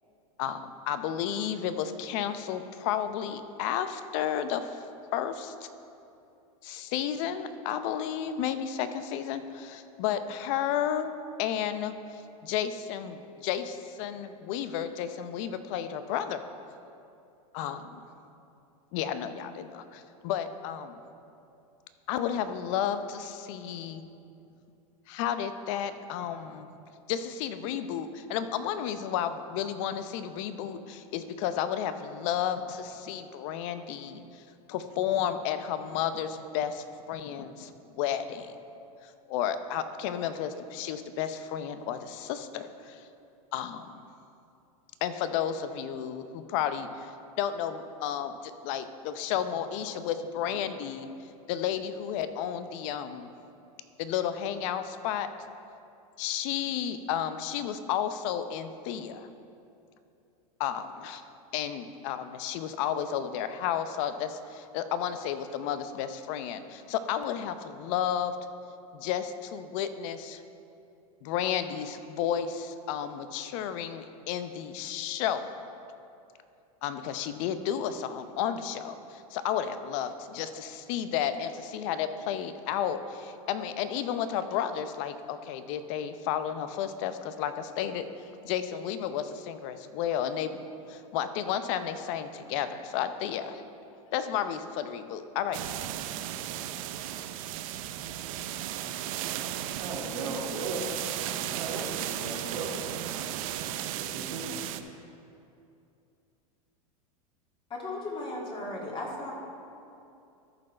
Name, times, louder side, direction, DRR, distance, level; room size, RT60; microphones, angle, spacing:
voice 1, 0.4-4.8 5.1-5.7 6.6-11.1 11.4-16.4 17.5-18.0 18.9-21.0 22.1-24.0 25.1-26.7 27.1-34.4 34.7-37.7 38.0-38.5 39.0-43.0 43.5-44.0 45.0-47.1 47.4-51.1 51.5-53.3 54.0-55.3 56.2-59.3 60.6-61.2 61.5-68.4 68.9-70.4 71.2-75.5 76.8-88.0 88.4-90.6 90.9-93.6 94.1-95.6, left 9 dB, 55° left, 11 dB, 0.7 m, -32 dB
sound 1, 95.5-104.8, right 11 dB, 65° right, 0.6 m, -35 dB
voice 2, 99.8-100.8 101.4-102.7 103.8-104.6, right 3 dB, 85° right, -3 dB, 2.2 m, -37 dB
voice 3, 107.7-109.3, left 2 dB, 25° left, -2 dB, 2.1 m, -36 dB
13.5 x 5.4 x 4.3 m, 2.7 s
supercardioid pair, 120°, 19 cm